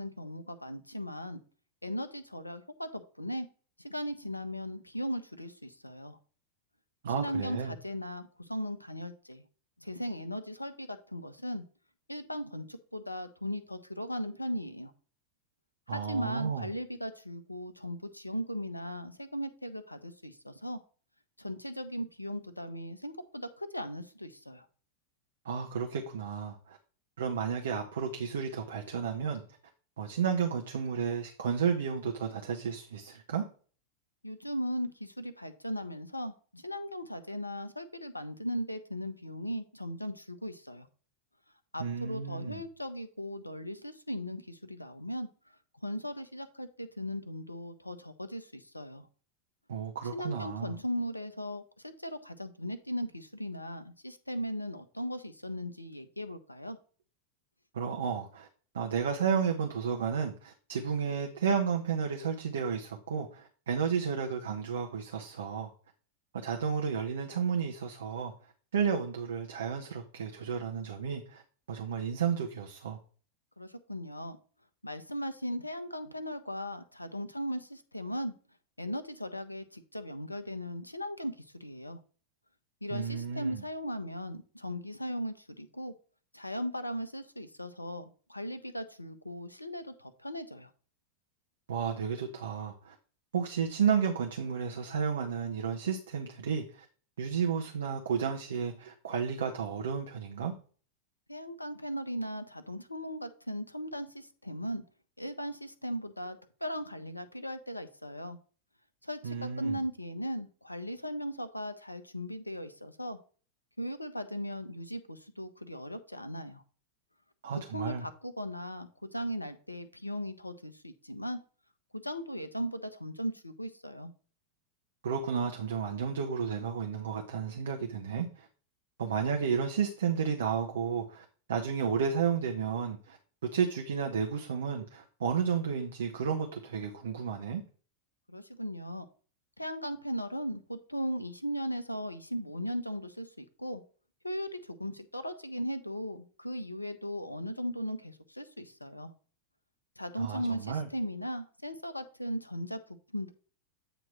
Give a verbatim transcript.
경우가 많지만 에너지 절약 효과 덕분에 시간이 지나면 비용을 줄일 수 있어요. 아, 친환경 그래. 자재나 고성능 단열재, 재생 에너지 설비 같은 것은 일반 건축보다 돈이 더 들어가는 편이에요. 하지만 어, 관리비가 줄고 정부 지원금이나 세금 혜택을 받을 수 있어서 전체적인 비용 부담이 생각보다 크지 않을 수도 있어요. 아, 그렇겠구나. 그럼 만약에 앞으로 기술이 더 발전하면 어, 친환경 건축물의 건설 비용도 더 낮아질 수 있을까? 요즘은 기술이 발전하면서 친환경 자재나 설비를 만드는 데 드는 비용이 점점 줄고 있어요. 앞으로 더 음, 효율적이고 널리 쓸 수 있는 기술이 나오면 건설을 시작할 때 드는 돈도 더 적어질 수 있어요. 어, 친환경 그렇구나. 건축물에서 실제로 가장 눈에 띄는 기술이나 시스템에는 어떤 것이 있었는지 얘기해 볼까요? 그럼, 어, 어, 내가 사용해본 도서관은 지붕에 태양광 패널이 설치되어 있었고 에너지 절약을 강조하고 있었어. 어, 자동으로 열리는 창문이 있어서 실내 온도를 자연스럽게 조절하는 점이 어, 정말 인상적이었어. 그러셨군요. 말씀하신 태양광 패널과 자동 창문 시스템은 에너지 절약에 직접 연결되는 친환경 기술이에요. 이런 시스템을 음, 사용하면 전기 사용을 줄이고 자연 바람을 쓸 수 있어서 관리비가 줄고 실내도 더 편해져요. 와, 되게 좋다. 혹시 친환경 건축물에서 사용하는 이런 시스템들이 유지 보수나 고장 시에 관리가 더 어려운 편인가? 태양광 패널이나 자동 창문 같은 첨단 시스템은 일반 시스템보다 특별한 관리가 필요할 때가 있어요. 설치가 끝난 음, 뒤에는 관리 설명서가 잘 준비되어 있어서 교육을 받으면 유지 보수도 그리 어렵지 않아요. 아, 부품을 정말. 바꾸거나 고장이 날 때 비용이 더 들 수 있지만 고장도 예전보다 점점 줄고 있어요. 그렇구나. 점점 안정적으로 돼가고 있는 것 같다는 생각이 드네. 어, 만약에 이런 시스템들이 나오고 나중에 오래 사용되면 교체 주기나 내구성은 어느 정도인지 그런 것도 되게 궁금하네. 그러시군요. 태양광 패널은 보통 이십 년에서 이십오 년 정도 쓸 수 있고 효율이 조금씩 떨어지긴 해도 그 이후에도 어느 정도는 계속 쓸 수 있어요. 자동 아, 창문 정말? 시스템이나 센서 같은 전자 부품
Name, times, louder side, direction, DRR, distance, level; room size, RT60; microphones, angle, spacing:
voice 1, 0.0-1.4 1.8-3.5 3.8-6.2 7.2-9.4 9.8-11.6 12.1-14.9 15.9-20.8 21.4-24.7 34.2-40.9 41.7-45.3 45.8-49.1 50.1-56.8 73.6-74.4 74.8-78.3 78.8-82.0 82.8-85.9 86.3-90.7 101.3-104.8 105.2-108.4 109.0-113.2 113.8-116.6 117.5-121.4 121.9-124.1 138.3-139.1 139.6-143.8 144.2-149.1 150.0-153.3, equal, 85° left, 11 dB, 0.7 m, -38 dB
voice 2, 7.0-7.7 15.9-16.7 25.4-26.8 27.2-29.4 30.0-33.4 41.8-42.6 49.7-50.8 57.7-58.5 58.7-65.7 66.3-68.3 68.7-71.4 71.7-73.0 82.9-83.6 91.7-92.9 93.3-96.8 97.2-100.5 109.2-109.8 117.4-118.0 125.0-128.5 129.0-137.6 150.2-150.9, right 6 dB, 65° right, 3 dB, 0.8 m, -32 dB
8.7 x 3.0 x 6.1 m, 0.41 s
figure-of-eight pair, 90°, 0 cm